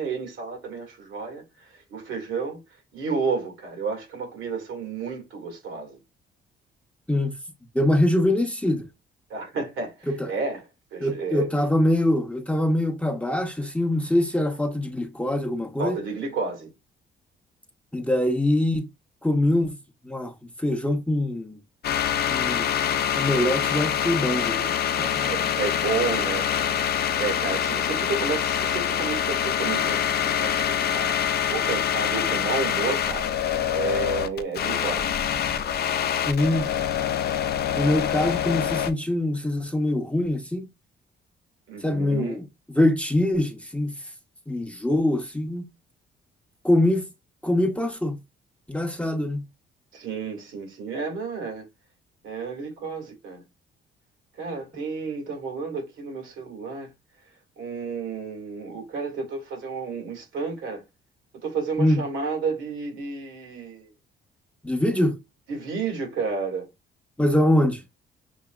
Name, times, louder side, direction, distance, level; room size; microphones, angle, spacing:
voice 1, 0.0-2.6 2.9-6.0 9.3-11.5 15.8-16.7 25.3-33.3 33.7-35.1 41.7-42.4 49.9-51.6 52.2-53.4 54.4-56.9 57.6-60.8 61.3-63.9 65.5-66.7, right 4 dB, 85° right, 1.9 m, -31 dB
voice 2, 7.7-8.9 10.1-10.2 11.0-16.0 17.9-18.9 19.2-19.8 20.0-20.3 20.6-21.6 22.3-22.7 23.1-25.4 36.3-36.7 37.7-40.7 41.8-42.4 42.8-43.9 44.5-45.7 46.6-47.1 47.4-48.2 48.7-49.4 61.8-62.0 64.6-65.2 67.2-67.8, left 1 dB, 5° left, 0.7 m, -23 dB
sound 1, 21.8-38.9, left 9 dB, 55° left, 0.5 m, -25 dB
6.0 x 2.8 x 2.3 m
cardioid pair, 90°, 20 cm